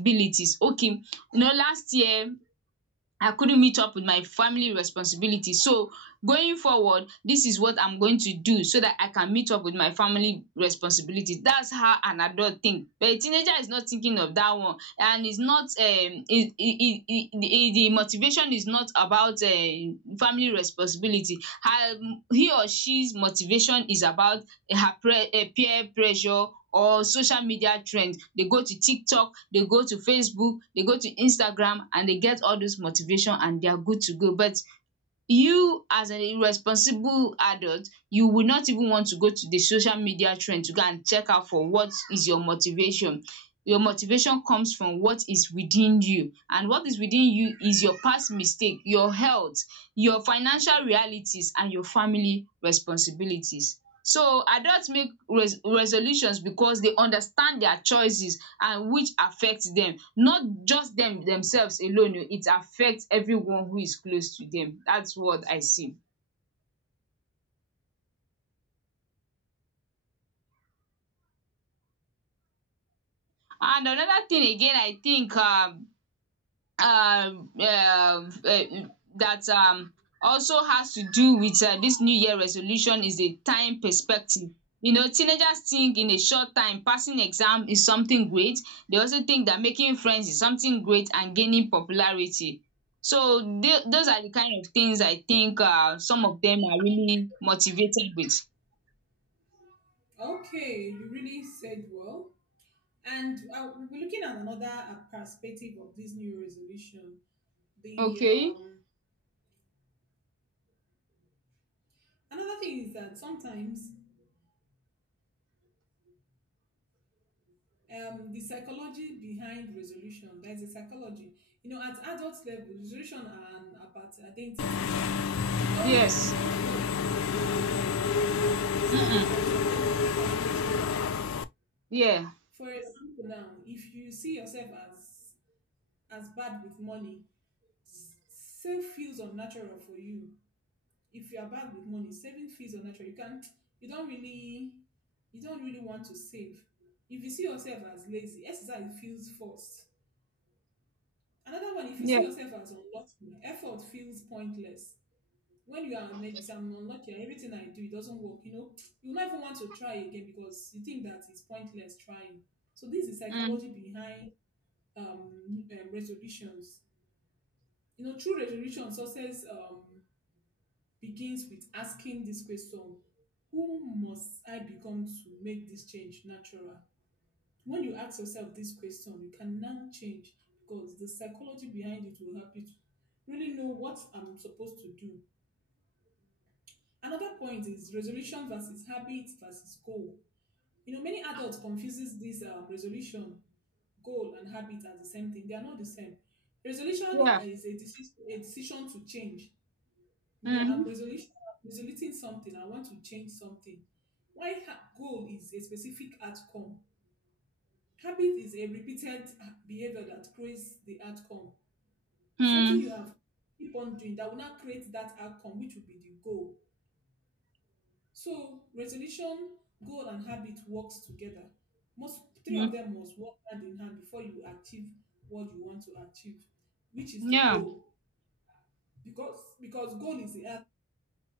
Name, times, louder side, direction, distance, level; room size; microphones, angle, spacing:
voice 1, 0.0-2.4 3.2-24.4 24.7-34.5 35.3-37.8 38.1-53.7 54.0-65.9 73.6-75.9 76.8-78.9 79.1-79.9 80.2-84.5 84.8-92.5 93.0-98.4 108.0-108.5 125.8-126.1 128.9-129.3 131.9-132.3 152.0-152.2 163.3-163.6 197.1-197.4 200.4-200.9 212.4-212.8 222.5-222.7 227.2-227.6, right 5 dB, 65° right, 0.5 m, -24 dB
voice 2, 95.9-96.3 99.6-99.8 100.1-102.3 102.6-102.7 103.0-107.2 107.8-108.8 112.3-114.3 117.9-124.9 125.6-126.9 127.1-128.0 128.7-131.0 132.6-135.2 136.1-137.2 137.9-140.3 141.1-143.5 143.8-144.8 145.3-149.8 151.4-154.9 155.7-162.4 162.8-164.3 165.0-166.8 168.0-170.0 171.0-173.0 173.5-176.8 177.7-180.3 180.6-182.7 183.3-185.2 187.0-190.2 190.9-193.4 194.0-196.2 196.6-199.5 200.4-203.8 204.3-206.8 208.0-211.5 212.4-213.1 213.6-216.6 218.1-221.5 222.0-225.0 225.2-226.4 226.9-227.8 229.0-230.6, right 1 dB, 40° right, 0.9 m, -41 dB
Engine / Mechanisms, 124.6-131.4, left 5 dB, 80° left, 0.4 m, -28 dB
5.5 x 2.1 x 2.8 m
head